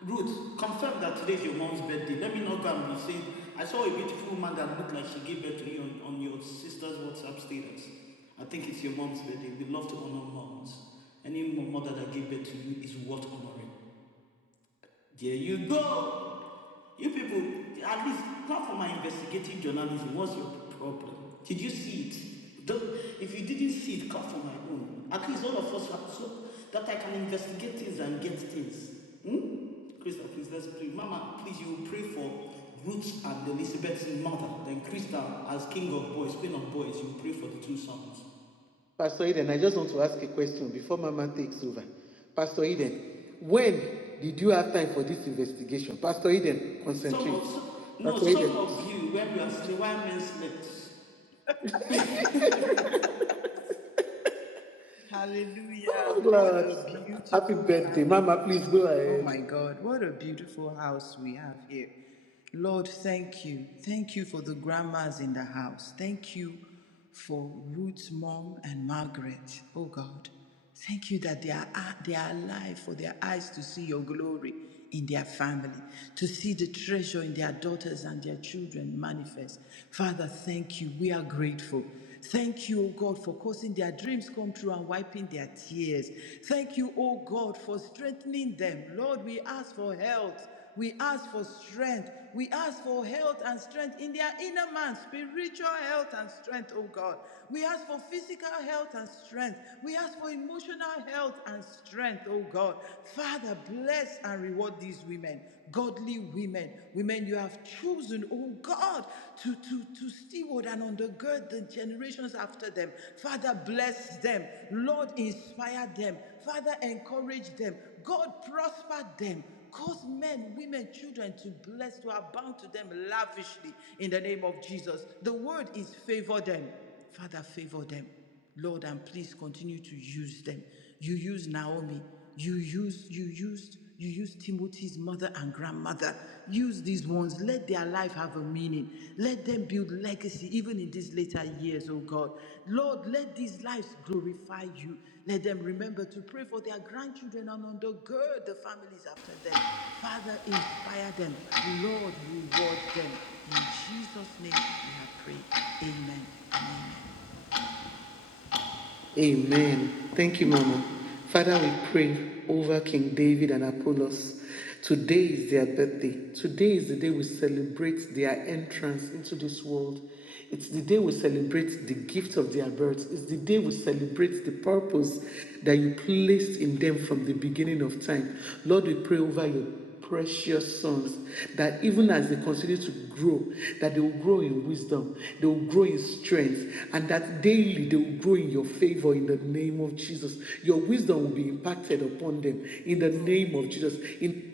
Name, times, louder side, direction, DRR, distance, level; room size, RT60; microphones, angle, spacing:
voice 1, 0.0-7.9 8.4-10.8 11.2-13.7 15.1-16.2 17.0-17.5 17.7-20.5 20.8-21.2 21.4-22.2 22.6-28.9 29.2-29.5 30.0-38.2 47.1-47.6 48.0-50.9 51.9-52.6, left 2 dB, 40° left, 0 dB, 1.9 m, -35 dB
voice 2, 39.0-41.8 42.4-43.0 43.4-43.9 44.2-47.4 48.0-48.5 51.9-52.7 55.9-56.6 57.3-59.2 159.1-179.7 180.1-194.3, right 1 dB, 5° right, 8 dB, 0.6 m, -27 dB
voice 3, 51.5-52.1 55.1-58.0 59.1-61.9 62.5-66.6 67.1-70.2 70.8-74.5 74.9-90.3 90.8-92.0 92.3-105.4 105.7-117.8 118.0-119.4 119.7-126.7 127.1-128.1 128.6-130.6 131.0-132.0 132.4-133.7 134.0-145.0 145.3-153.2 153.5-155.4 155.8-157.1 192.9-193.2, left 5 dB, 70° left, 14 dB, 0.5 m, -34 dB
Clock, 149.2-161.7, left 4 dB, 85° left, 1.1 m, -35 dB
18.0 x 16.5 x 3.6 m, 2.2 s
head